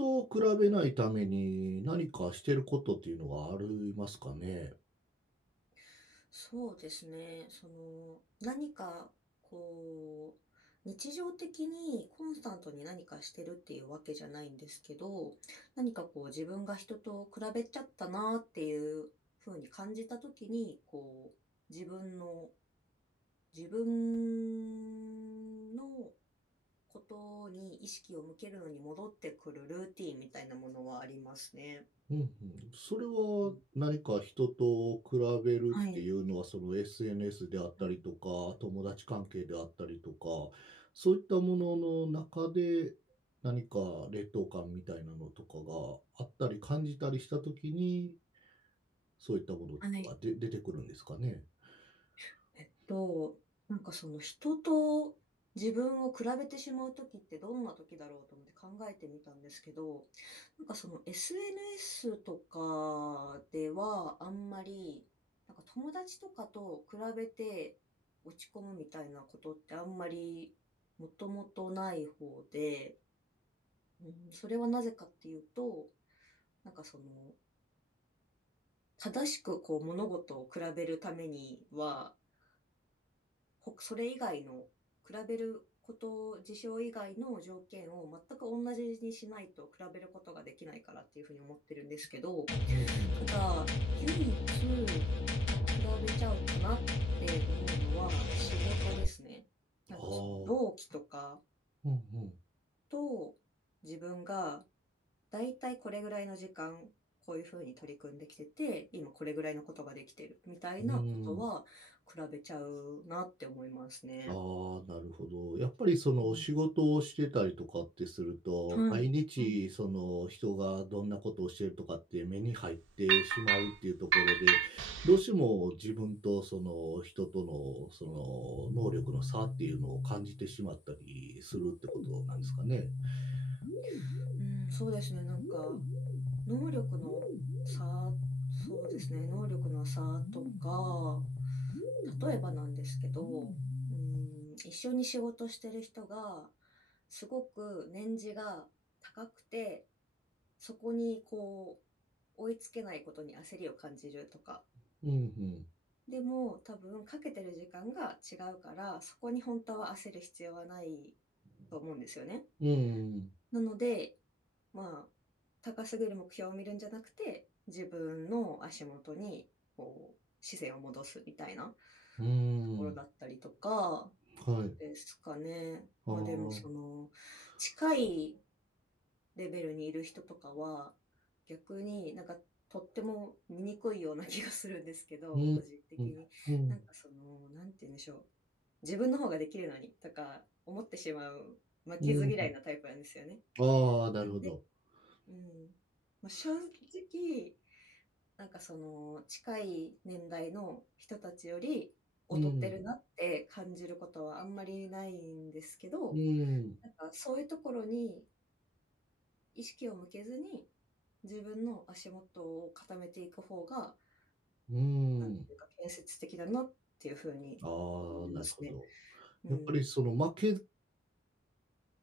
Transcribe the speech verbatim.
と比べないために何かしてることっていうのはありますかね？そうですね。その、何かこう、日常的にコンスタントに何かしてるっていうわけじゃないんですけど、何かこう自分が人と比べちゃったなっていう風に感じた時に、こう、自分の自分のことに意識を向けるのに戻ってくるルーティンみたいなものはありますね。うんうん。それはうん。何か人と比べるっていはい。うのは、その エスエヌエス であったりとか、友達関係であったりとか、そういったものの中で、何か劣等感みたいなのとかがあったり感じたりした時に、そういったものはい。がで出てくるんですかね？えっと、なんかその人と自分を比べてしまう時ってどんな時だろうと思って考えてみたんですけど、なんかその エスエヌエス とかではあんまり、なんか友達とかと比べて落ち込むみたいなことってあんまりもともとない方で、うん、それはなぜかっていうと、なんかその正しくこう物事を比べるためには、ほそれ以外の比べること、事象以外の条件を全く同じにしないと比べることができないからっていう風に思ってるんですけど、うんうんただ、唯一比べちゃうかなって思うのは仕事ですね。なあんかそのあ、同期とかうんうん。と自分がだいたいこれぐらいの時間、こういう風に取り組んできてて、今これぐらいのことができてるみたいうなことん。は比べちゃうなって思いますね。ああ、なるほど。やっぱりその仕うん。事をしてたりとかってすると、はい。毎うん。日その人がどんなことをしてるとかって目に入ってしまうっていうところで、どうしても自分とその人とのその能力の差っていうのを感じてしまったりするってことなんですかね？うん、そうですね、なんか、能力の差そうですね、能力の差とか、例えばなんですけど、うん、一緒に仕事してる人が、すごく年次が高くて、そこにこう、追いつけないことに焦りを感じるとか。うんうん。でも、多分かけてる時間が違うから、そこに本当は焦る必要はないと思うんですよね。うんうん。なので、まあ、高すぎる目標を見るんじゃなくて、自分の足元にこう視線を戻すみたいなうところだん。ったりとかはい。ですかね。あま、でもそあ。の、近いレベルにいる人とかは、逆になんかとっても醜いような気がするんですけど、うん、個人うん、的に。うん。なんかその、何て言うんでしょう、自分の方ができるのにとか思ってしまう負けず嫌いうん。なタイプなんですよね。ああ、ななんでるほど。うん。ま、正直、なんかその、近い年代の人たちより劣ってるうん。なって感じることはあんまりないんですけうど、ん。なんかそういうところに意識を向けずに、自分の足元を固めていく方が、うなんん。ていうか建設的だなっていう風に思ああ、いますね。なるほど。やっぱうん。りその負け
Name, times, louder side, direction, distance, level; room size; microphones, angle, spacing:
voice 1, 0.0-4.7 32.1-42.9 43.4-48.1 49.2-49.8 50.0-51.9 92.7-93.2 99.9-100.5 101.8-102.3 110.8-111.4 114.3-131.7 132.0-133.6 155.0-155.6 162.6-163.3 172.2-172.9 174.4-174.7 176.1-176.6 177.4-177.6 185.3-185.6 186.0-186.1 186.4-186.8 192.0-192.3 193.6-194.6 196.4-196.5 202.3-202.7 206.1-206.8 214.7-215.4 217.6-218.9 219.2-220.6, right 1 dB, 25° right, 0.4 m, -35 dB
voice 2, 5.8-9.1 9.5-10.3 10.6-19.1 19.5-21.3 21.7-22.5 23.5-26.1 27.1-31.8 33.4-33.6 35.7-36.0 37.5-38.0 49.8-50.1 52.2-53.3 53.7-55.1 55.5-65.0 65.8-67.7 68.2-70.5 71.0-72.9 74.0-75.8 76.2-76.3 76.6-77.3 79.0-82.1 83.6-84.6 85.0-85.6 86.0-95.1 95.7-96.8 97.2-99.4 99.9-101.4 102.9-103.3 103.8-104.6 105.3-106.9 107.3-114.4 116.2-116.4 118.7-119.1 119.4-119.6 133.8-135.8 136.5-137.3 137.7-138.1 138.5-141.2 141.5-143.5 143.9-146.5 147.1-148.6 149.0-149.8 150.6-151.7 152.4-154.6 156.1-161.1 161.7-162.4 163.5-164.1 164.7-165.1 165.6-167.4 167.7-169.4 169.8-170.1 170.4-172.2 172.8-174.1 174.8-178.4 179.4-180.9 181.5-182.4 182.7-185.8 186.0-186.8 187.0-188.2 188.8-190.4 190.7-191.6 191.9-193.4 194.2-194.5 195.3-195.7 196.2-198.0 198.4-200.8 201.1-201.8 202.3-206.1 207.0-208.2 209.6-210.6 211.2-213.9 215.2-215.3 215.8-216.7 217.0-217.6 218.1-219.8, equal, 20° left, 1.0 m, -41 dB
sound 1, 92.5-99.0, left 2 dB, 90° left, 1.0 m, -33 dB
sound 2, 123.1-123.7 124.1-125.2, right 10 dB, 85° right, 0.4 m, -29 dB
sound 3, 128.4-130.6 131.5-144.4, left 2 dB, 60° left, 0.6 m, -37 dB
2.6 x 2.6 x 2.6 m
head